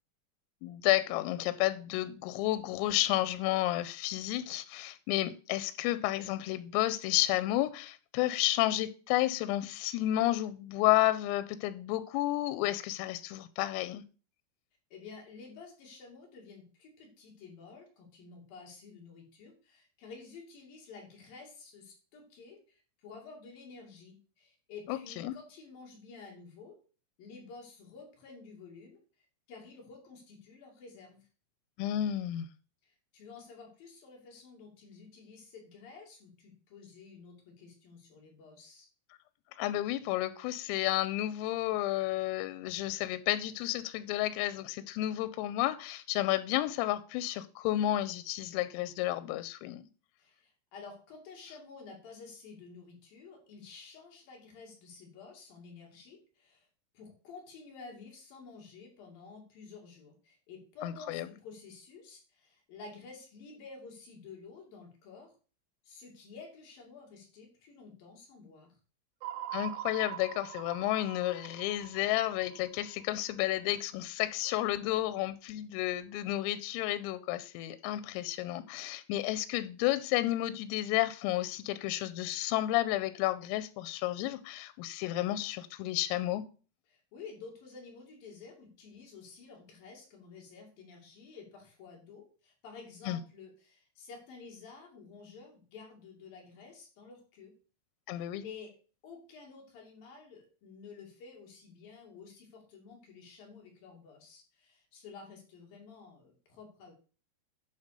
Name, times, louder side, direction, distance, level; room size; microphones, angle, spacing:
voice 1, 0.6-14.0 24.9-25.0 25.2-25.3 31.8-32.5 39.6-49.8 60.8-61.3 69.5-86.4 93.1-93.2 98.1-98.4, left 15 dB, 90° left, 3.3 m, -31 dB
voice 2, 14.9-26.8 27.2-31.3 32.8-38.9 50.2-56.7 56.9-65.3 65.8-68.8 86.9-97.5 98.1-98.7 99.0-106.9, left 4 dB, 50° left, 3.7 m, -51 dB
sound 1, 69.2-73.5, right 13 dB, 85° right, 3.7 m, -43 dB
10.5 x 4.1 x 6.7 m
omnidirectional pair, 5.9 m